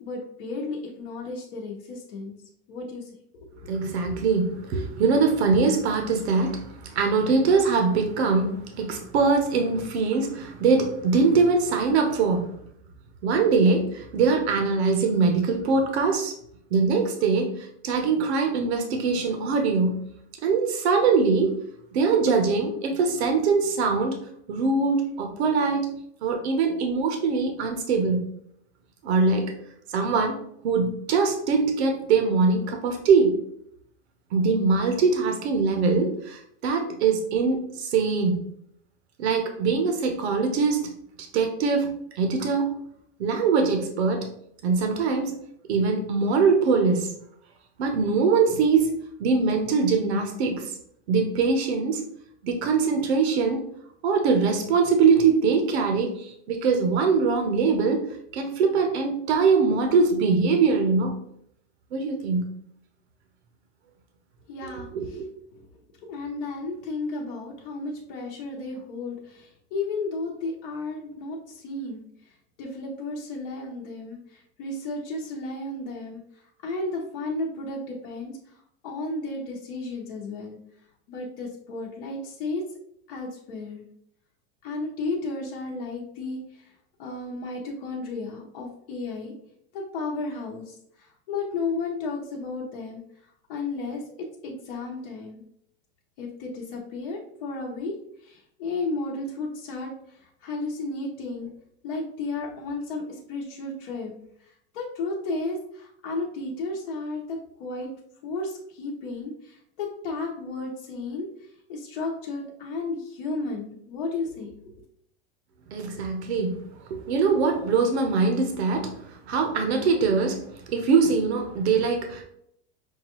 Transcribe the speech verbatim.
but barely acknowledge their existence. What do you say? Exactly. You know, the funniest part is that annotators have become experts in fields they didn't even sign up for. One day, they are analyzing medical podcasts, the next day, tagging crime investigation audio, and suddenly, they are judging if a sentence sound rude or polite or even emotionally unstable, or like someone who just didn't get their morning cup of tea. The multitasking level, that is insane. Like being a psychologist, detective, editor, language expert, and sometimes even moral police. But no one sees the mental gymnastics, the patience, the concentration, or the responsibility they carry because one wrong label can flip an entire model's behavior, you know. What do you think? Yeah, and then think about how much pressure they hold, even though they are not seen. Developers rely on them, researchers rely on them, and the final product depends on their decisions as well. But the spotlight stays elsewhere. Annotators are like the uh, mitochondria of A I, the powerhouse, but no one talks about them unless it's exam time. If they disappeared for a week, A I models would start hallucinating like they are on some spiritual trip. The truth is, annotators are the quiet force keeping the tag word sane, structured, and human. What do you say? Exactly. You know what blows my mind is that how annotators, if you see, you know, they like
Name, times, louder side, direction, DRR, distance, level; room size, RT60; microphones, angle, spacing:
voice 1, 0.0-2.3 2.7-3.0 3.4-3.5 64.5-65.2 65.6-65.7 66.1-72.0 72.6-76.2 76.6-78.3 78.8-80.6 81.1-82.6 83.1-83.8 84.6-86.7 87.0-89.3 89.7-93.0 93.5-95.4 96.2-97.9 98.2-99.9 100.4-101.5 101.8-104.1 104.7-107.9 108.2-111.3 111.7-114.5, left 3 dB, 60° left, -3 dB, 0.9 m, -33 dB
voice 2, 3.7-12.5 13.2-16.3 16.7-20.0 20.4-21.6 21.9-24.2 24.5-25.9 26.2-28.2 29.0-29.5 29.9-30.4 30.6-33.4 34.3-38.4 39.2-40.8 41.3-41.9 42.2-42.7 43.2-44.3 44.6-45.3 45.7-47.1 47.8-50.7 51.1-52.0 52.4-53.6 54.0-58.0 58.3-61.1 61.9-62.5 64.9-65.3 115.7-116.6 116.9-118.9 119.3-120.4 120.7-122.2, right 4 dB, 90° right, 4 dB, 0.8 m, -22 dB
5.7 x 2.3 x 2.9 m, 0.72 s
supercardioid pair, 160°, 32 cm